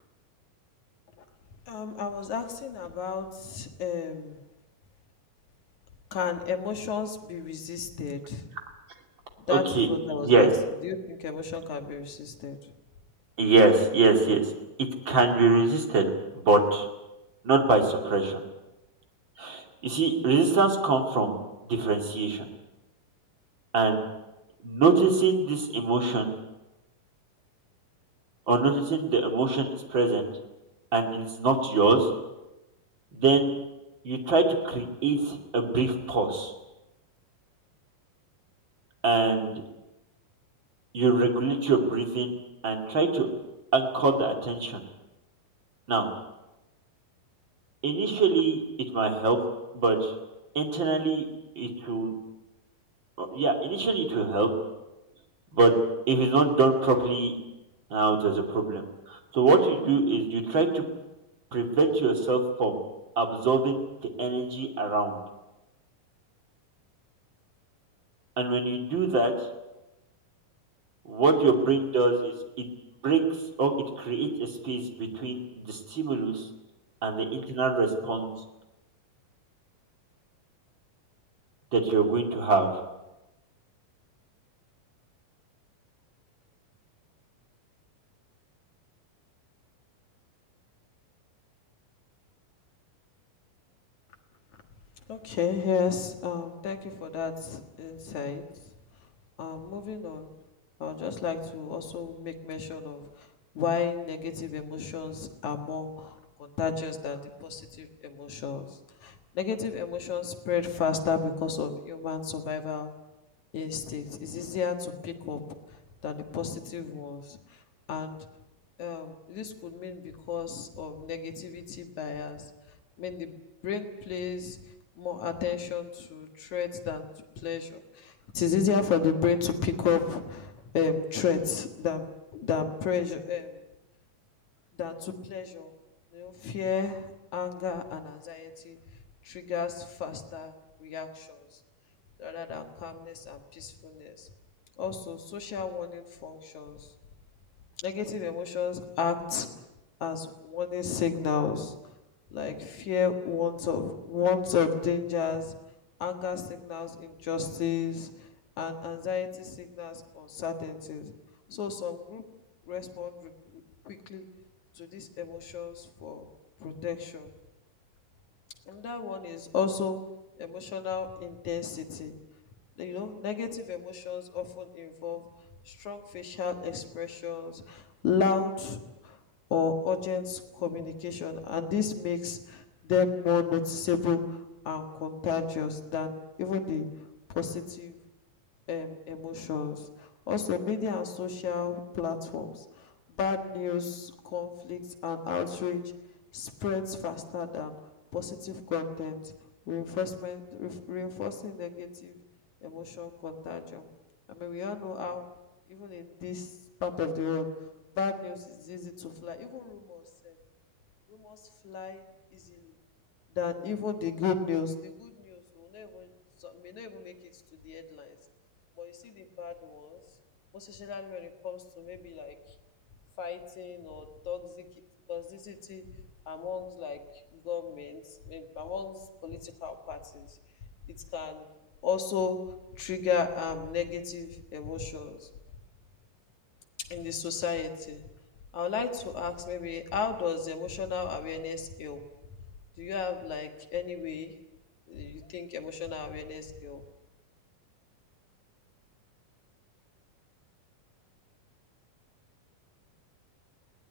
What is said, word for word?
Um, I was asking about um, can emotions be resisted? That is what I Okay, was yes, asking. Do you think emotion can be resisted? yes, yes, yes. It can be resisted, but not by suppression. You see, resistance comes from differentiation and noticing this emotion or noticing the emotion is present and it's not yours, then you try to create a brief pause and you regulate your breathing and try to anchor the attention. Now, initially it might help, but internally it will, uh, yeah, initially it will help, but if it's not done properly, now there's a problem. So, what you do is you try to prevent yourself from absorbing the energy around. And when you do that, what your brain does is it breaks or it creates a space between the stimulus and the internal response that you're going to have. Okay, yes. Um, thank you for that insight. Um, moving on, I would just like to also make mention of why negative emotions are more contagious than the positive emotions. Negative emotions spread faster because of human survival instincts. It's easier to pick up than the positive ones. And um, this could mean because of negativity bias. I mean, the brain plays more attention to threats than to pleasure. It is easier for the brain to pick up um, threats than than pressure um, than to pleasure. You know, fear, anger, and anxiety triggers faster reactions rather than calmness and peacefulness. Also, social warning functions. Negative emotions act as warning signals, like fear warns of warns of dangers, anger signals injustice, and anxiety signals uncertainties. So some group respond re- quickly to these emotions for protection. And that one is also emotional intensity. You know, negative emotions often involve strong facial expressions, loud or urgent communication, and this makes them more noticeable and contagious than even the positive um, emotions. Also, media and social platforms, bad news, conflicts, and outrage spreads faster than positive content, reinforcement, re- reinforcing negative emotion contagion. I mean, we all know how, even in this part of the world, bad news is easy to fly. Even rumors, sef, rumors fly easily than even the good news. The good news will not even, so, may not even make it to the headlines. But you see the bad ones, most especially when it comes to maybe like fighting or toxic toxicity amongst like governments, maybe amongst political parties. It can also trigger um, negative emotions in the society. I would like to ask maybe how does emotional awareness help? Do you have like any way you think emotional awareness help?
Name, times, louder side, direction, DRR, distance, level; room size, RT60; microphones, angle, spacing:
voice 1, 1.7-4.4 6.1-8.4 9.5-10.5 10.8-12.6 95.1-98.4 99.4-100.3 100.8-103.1 103.5-108.7 109.0-112.9 113.5-115.4 116.0-117.4 117.9-118.2 118.8-122.5 123.0-123.3 123.6-124.6 125.0-127.1 127.4-132.0 132.3-133.6 134.8-135.7 136.1-138.8 139.2-140.5 140.8-141.5 142.2-144.3 144.8-146.9 147.8-149.5 150.0-151.8 152.3-155.5 156.0-158.1 158.6-161.1 161.5-162.2 162.7-164.3 164.8-166.3 166.6-167.3 168.7-170.0 170.4-172.1 172.8-175.3 175.7-178.8 179.0-179.2 179.5-186.1 186.4-186.9 187.3-188.0 188.7-195.8 196.3-197.7 198.1-199.3 199.7-202.2 202.6-203.8 204.3-205.3 205.7-206.5 206.8-207.5 207.9-210.4 211.1-211.4 211.6-212.0 212.3-212.6 213.4-216.1 216.4-217.1 217.6-218.2 218.8-220.0 220.5-222.3 223.2-224.6 225.1-225.8 226.3-227.0 227.4-229.0 229.2-230.3 231.1-231.5 231.8-232.4 232.8-235.2 236.9-238.0 238.5-242.0 242.8-244.3 244.9-246.8, left 6 dB, 60° left, 6 dB, 2.9 m, -33 dB
voice 2, 9.5-10.5 13.4-14.5 15.1-16.1 16.3-16.9 17.4-18.4 19.4-21.4 21.7-22.5 23.7-24.0 24.6-26.3 28.5-30.3 30.9-32.1 33.1-33.5 34.0-36.5 39.0-39.5 40.9-42.3 42.6-43.3 43.7-44.8 45.9-46.1 47.8-48.6 48.9-49.4 49.7-50.1 50.5-51.3 51.6-52.1 53.2-54.5 55.5-55.7 56.1-57.3 57.9-60.8 61.5-62.8 63.2-63.8 64.2-65.2 68.4-69.3 71.1-72.7 73.0-73.2 73.6-76.5 77.0-78.3 81.7-82.7, right 3 dB, 35° right, 4 dB, 2.9 m, -24 dB
20.5 x 19.0 x 9.6 m, 0.98 s
omnidirectional pair, 4.1 m